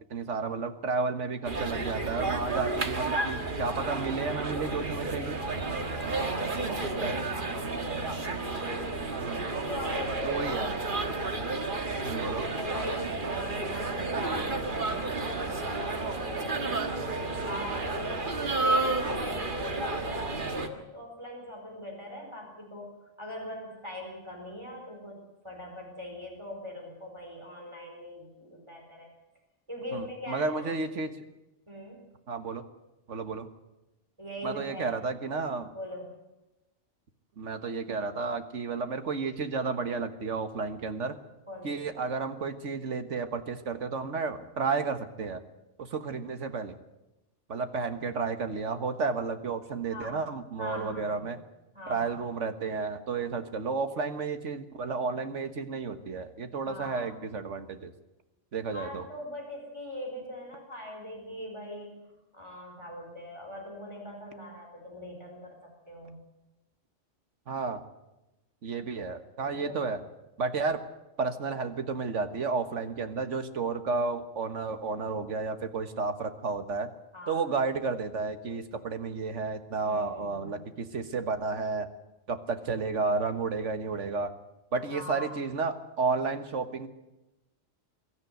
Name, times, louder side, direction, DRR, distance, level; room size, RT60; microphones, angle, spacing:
voice 1, 0.1-5.4 6.7-7.2 9.2-9.5 10.2-10.7 12.0-12.4 29.9-31.1 32.3-32.6 33.1-33.5 34.4-35.7 37.4-41.2 41.6-45.4 45.8-46.8 47.5-51.4 51.9-57.9 58.5-59.1 67.5-67.8 68.6-70.0 70.4-70.8 71.2-76.9 77.3-81.9 82.3-84.3 84.7-86.9, right 4 dB, 75° right, 9 dB, 1.8 m, -32 dB
sound 1, 1.4-20.7, right 3 dB, 45° right, 1.8 m, -31 dB
voice 2, 6.0-8.3 9.7-10.6 12.3-16.7 17.4-29.1 29.7-30.7 31.7-32.1 34.2-34.9 35.7-36.1 41.5-41.9 49.9-50.3 50.6-51.3 51.7-52.1 56.6-57.2 58.7-62.1 62.3-66.2 69.4-69.9 77.1-77.5 79.8-80.6 84.8-85.4, left 1 dB, 25° right, 0 dB, 4.8 m, -41 dB
23.0 x 13.5 x 9.5 m, 0.99 s
omnidirectional pair, 1.3 m